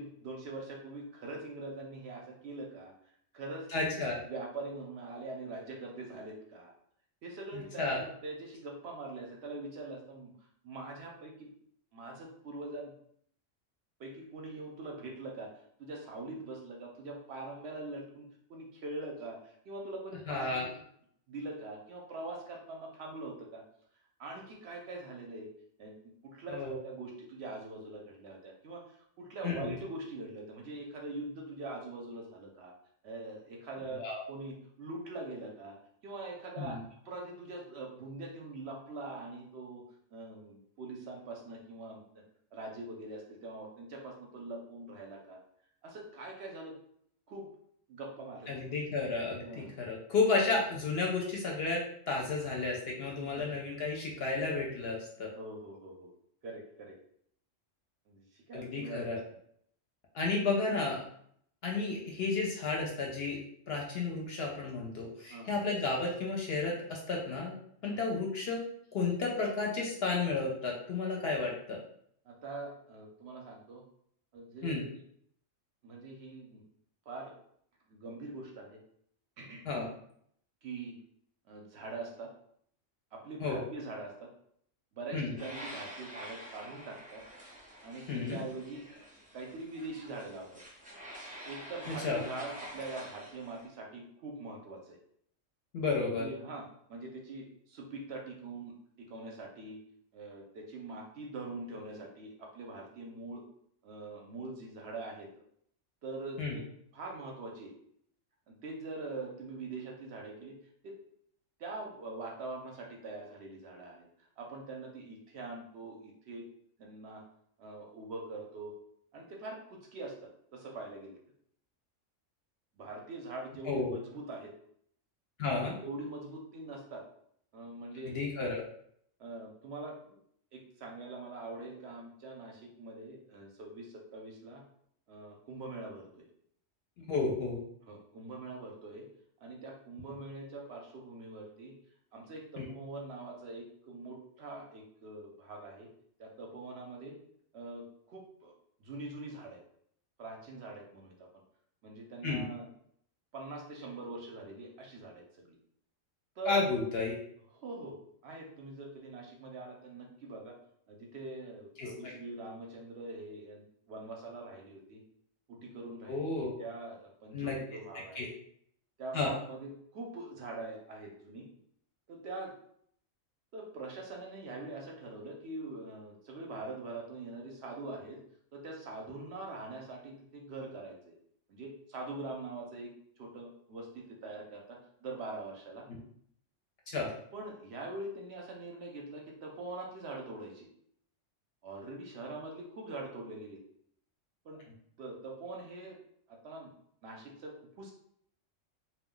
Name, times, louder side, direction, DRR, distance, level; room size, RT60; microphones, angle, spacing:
voice 1, 0.0-2.9 3.3-4.0 4.2-6.7 7.2-11.5 11.9-12.9 14.0-15.5 15.8-20.7 21.3-23.6 24.2-25.5 25.8-25.9 26.2-32.7 33.0-34.0 34.3-35.8 36.0-36.8 37.0-39.8 40.1-42.2 42.5-45.4 45.8-46.8 47.3-47.5 47.9-48.6 49.4-49.7 53.1-53.4 55.3-56.1 56.4-57.0 58.1-59.1 65.3-65.6 67.8-68.0 72.2-73.8 74.3-74.9 75.8-76.7 77.1-77.3 77.9-78.8 79.4-79.6 80.6-81.0 81.5-82.3 83.1-84.3 84.9-87.2 87.8-88.9 89.3-90.6 91.4-95.0 96.0-99.8 100.1-103.4 103.8-105.3 106.0-106.6 106.9-107.7 108.5-110.5 110.8-110.9 111.6-114.1 114.4-116.5 116.8-117.2 117.6-118.7 119.1-121.2 122.8-124.5 125.8-127.0 127.5-128.2 129.2-130.2 130.5-134.6 135.1-136.3 137.9-139.0 139.4-141.7 142.1-145.9 146.2-147.2 147.5-148.5 148.8-149.6 150.2-151.3 151.8-152.7 153.3-155.6 156.4-156.6 157.5-158.0 158.2-160.5 160.9-165.0 165.5-166.3 166.6-168.3 169.0-171.5 172.1-172.5 173.5-178.2 178.5-181.1 181.5-182.9 183.2-185.9 187.3-190.7 191.6-193.6 194.4-194.7 195.0-196.0 196.3-196.7 197.0-197.9, right 2 dB, 65° right, 0 dB, 0.7 m, -43 dB
voice 2, 3.7-4.2 7.5-8.0 20.3-20.7 26.5-26.8 29.4-29.8 34.0-34.2 36.6-36.8 48.5-55.3 58.5-59.2 60.1-61.0 61.6-63.4 63.7-67.5 67.8-68.6 68.9-71.8 74.6-74.8 79.7-79.9 83.4-83.6 85.1-85.3 88.1-88.4 91.9-92.2 95.7-96.3 106.4-106.6 123.7-123.9 125.4-125.8 128.0-128.6 137.1-137.6 142.6-142.7 152.2-152.4 156.4-157.2 161.8-162.1 166.1-166.5 167.3-167.6 168.1-168.3 169.1-169.3 185.9-186.0 186.9-187.1, left 3 dB, 65° left, -1 dB, 0.7 m, -32 dB
sound 1, 85.4-93.7, equal, 10° right, 0.4 m, -48 dB
2.3 x 2.1 x 3.6 m, 0.66 s
omnidirectional pair, 1.3 m